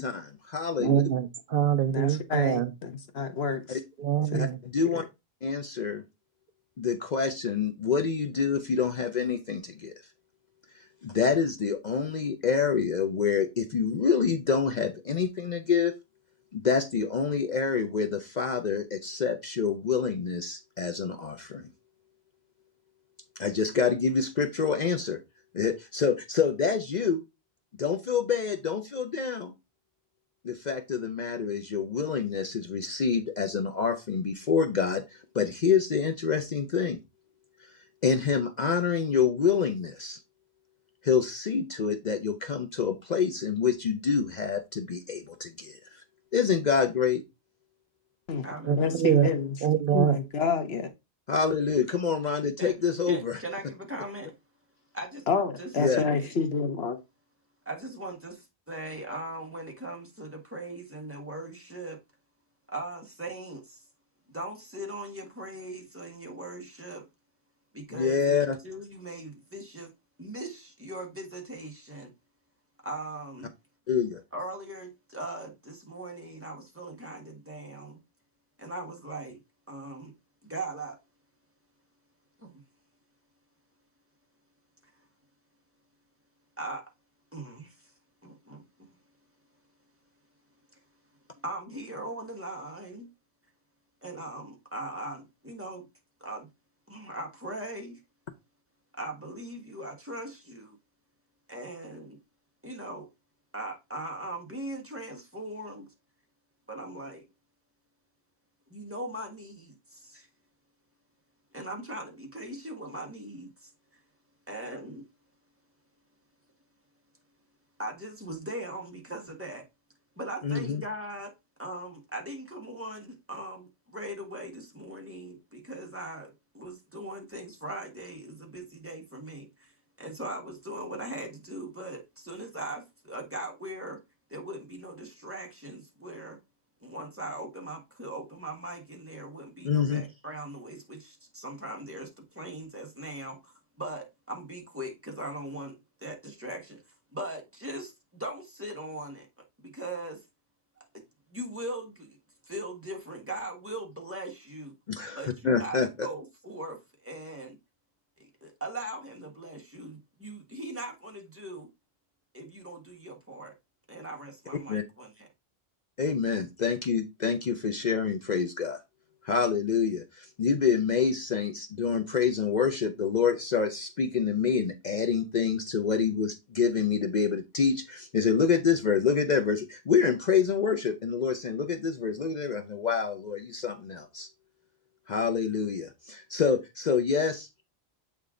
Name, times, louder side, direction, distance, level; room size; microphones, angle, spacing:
voice 1, 0.0-1.0 3.7-3.8 4.4-5.0 5.4-6.0 6.8-9.9 11.0-15.9 16.5-21.6 23.4-25.2 25.5-27.2 27.8-29.5 30.4-37.0 38.0-40.2 41.0-45.8 46.3-47.2 51.3-53.4 55.8-56.0 67.9-68.6 73.9-74.2 120.4-120.8 139.6-140.1 154.9-155.9 164.7-164.8 166.0-168.8 169.2-184.3 185.1-187.5, left 6 dB, 50° left, 0.7 m, -27 dB
voice 2, 0.8-2.7 4.0-4.6 48.7-49.3 49.6-50.2, right 10 dB, 65° right, 0.7 m, -24 dB
voice 3, 1.9-3.8 4.3-4.5 4.9-5.0 48.3-48.5 48.7-49.6 49.9-50.9 55.3-57.0, left 5 dB, 80° left, 1.2 m, -29 dB
voice 4, 48.4-49.3 52.6-52.7 53.1-54.4 54.9-56.3 57.6-62.0 62.7-63.8 64.3-67.1 67.7-68.3 68.6-69.9 70.2-72.1 72.8-73.5 74.3-78.0 78.6-79.4 79.7-80.1 80.4-81.0 82.4-82.6 86.6-86.8 87.3-87.9 88.2-88.9 91.4-93.1 94.0-95.9 96.2-96.5 96.9-98.0 99.0-100.8 101.5-102.2 102.6-103.1 103.5-105.9 106.7-107.2 108.7-110.3 111.5-113.7 114.5-115.0 117.8-119.6 120.2-121.3 121.6-129.7 130.0-134.0 134.3-136.4 136.8-146.8 147.1-149.3 149.6-150.2 150.9-151.0 151.3-152.2 152.4-154.7 155.2-157.6 158.2-161.7 162.3-163.5 163.9-165.3, right 1 dB, 15° right, 1.6 m, -40 dB
7.8 x 3.6 x 3.7 m
omnidirectional pair, 1.0 m